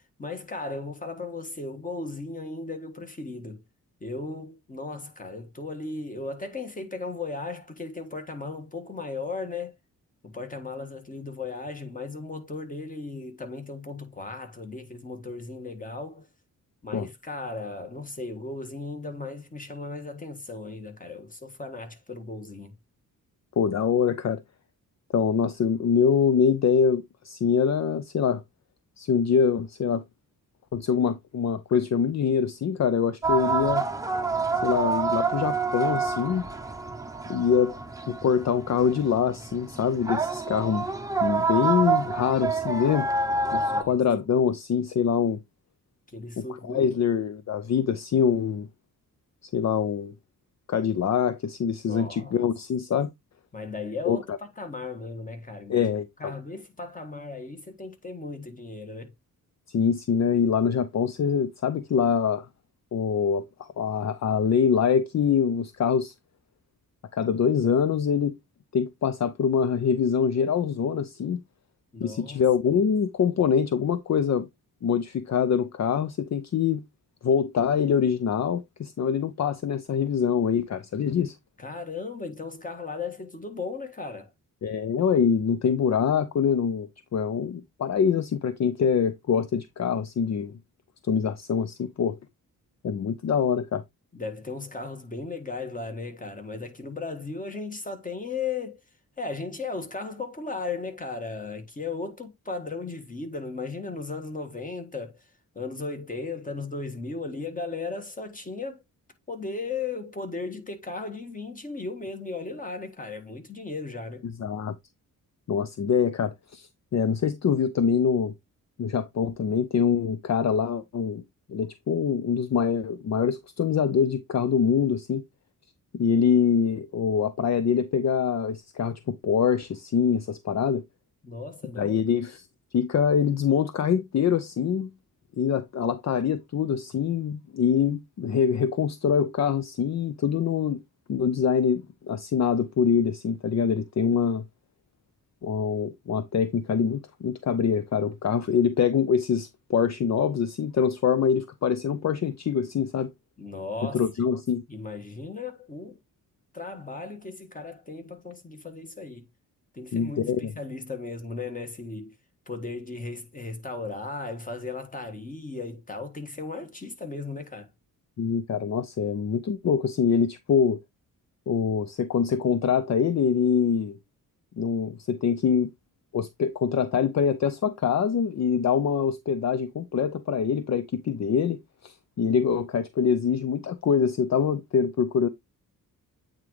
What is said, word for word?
Mas, cara, eu vou falar pra você, o golzinho ainda é meu preferido. Eu, nossa, cara, eu tô ali. Eu até pensei em pegar um Voyage, porque ele tem um porta-mala um pouco maior, né? O porta-malas ali do Voyage, mas o motor dele também tem um ponto quatro ali, aqueles motorzinho legal. Mas, cara, não sei, o golzinho ainda mais me chama mais atenção ainda, cara. Eu sou fanático pelo golzinho. Pô, da hora, cara. Então, nossa, o meu, minha ideia, assim, era, sei lá, se um dia, sei lá, acontecer alguma uma coisa, tiver muito dinheiro, assim, cara, eu acho que eu iria, sei lá, lá pro Japão, assim, ia importar um carro de lá, assim, sabe? Desses carros bem raros, assim mesmo, uns quadradão, assim, sei lá, um, Aquele um S U V. Chrysler da vida, assim, um, sei lá, um Cadillac, assim, desses antigão, Nossa. assim, sabe? Mas daí é Pô, outro cara, patamar mesmo, né, cara? Imagina é, um carro então, desse patamar aí, você tem que ter muito dinheiro, né? sim, sim, né? E lá no Japão, você sabe que lá o, a, a lei lá é que os carros, a cada dois anos, ele tem que passar por uma revisão geralzona, assim. E se tiver Nossa. algum componente, alguma coisa modificada no carro, você tem que voltar ele original, porque senão ele não passa nessa revisão aí, cara. Sabia disso? Caramba, então os carros lá devem ser tudo bom, né, cara? É, ué, e não tem buraco, né? Não, tipo, é um paraíso, assim, pra quem quer, gosta de carro, assim, de customização, assim, pô, é muito da hora, cara. Deve ter uns carros bem legais lá, né, cara? Mas aqui no Brasil a gente só tem. É, é, a gente é os carros populares, né, cara? Aqui é outro padrão de vida. Não- Imagina nos anos noventa, anos oitenta, anos dois mil ali, a galera só tinha poder, o poder de ter carro de vinte mil mesmo. E olha lá, né, cara? É muito dinheiro já, né? Exato. Nossa, ideia, cara. É, não sei se tu viu também no, no Japão também, tem um cara lá, um- ele é tipo um, um dos mai- maiores customizadores de carro do mundo, assim, e ele, o, a praia dele é pegar esses carros tipo Porsche, assim, essas paradas, Nossa, da daí hora. ele fica, ele desmonta o carro inteiro, assim, e a, a lataria tudo, assim, e re- reconstrói o carro, assim, tudo no, no design assinado por ele, assim, tá ligado? Ele tem uma uma, uma técnica ali muito, muito cabreira, cara. O carro, ele pega um- esses Porsche novos, assim, transforma ele, fica parecendo um Porsche antigo, assim, sabe? Nossa, Retrosão, assim. imagina o trabalho que esse cara tem para conseguir fazer isso aí. Tem que ser muito Ideia. especialista mesmo, né? Nesse poder de res- restaurar e fazer lataria e tal. Tem que ser um artista mesmo, né, cara? E, cara, nossa, é muito louco, assim. Ele, tipo, o, você, quando você contrata ele, ele não, você tem que hospe- contratar ele para ir até a sua casa e dar uma hospedagem completa para ele, para a equipe dele. E ele, o cara, tipo, ele exige muita coisa, assim. Eu tava tendo por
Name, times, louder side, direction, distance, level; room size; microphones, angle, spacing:
voice 1, 0.2-3.6 4.0-9.7 10.2-16.3 16.8-22.7 43.7-44.0 46.1-46.9 51.9-52.4 53.5-54.2 54.6-55.9 56.2-59.1 71.9-72.4 81.6-84.3 94.1-98.8 99.2-105.3 105.5-108.8 109.3-114.2 131.2-132.0 153.4-154.0 154.7-156.0 156.5-159.2 159.7-162.1 162.5-167.7, left 3 dB, 25° left, 1.6 m, -36 dB
voice 2, 23.6-24.4 25.1-28.4 29.0-30.0 30.7-33.8 34.6-36.5 37.3-37.8 38.1-40.9 41.2-43.1 43.5-45.4 46.4-48.7 49.5-50.1 50.7-53.1 54.1-54.4 55.7-56.3 59.7-62.5 62.9-66.1 67.1-68.4 68.7-71.4 72.0-74.5 74.8-76.8 77.2-81.4 84.6-90.6 91.1-92.2 92.8-93.8 114.4-114.8 115.5-118.3 118.8-121.2 121.5-125.2 125.9-130.8 131.8-132.5 132.7-134.9 135.4-140.8 141.1-144.4 145.4-153.1 153.9-154.6 159.9-160.5 168.2-170.8 171.5-174.0 174.6-175.7 176.1-185.3, left 7 dB, 50° left, 0.6 m, -24 dB
sound 1, 33.2-43.8, right 4 dB, 10° right, 0.8 m, -28 dB
8.8 x 3.7 x 3.1 m
wide cardioid pair, 120°, 34 cm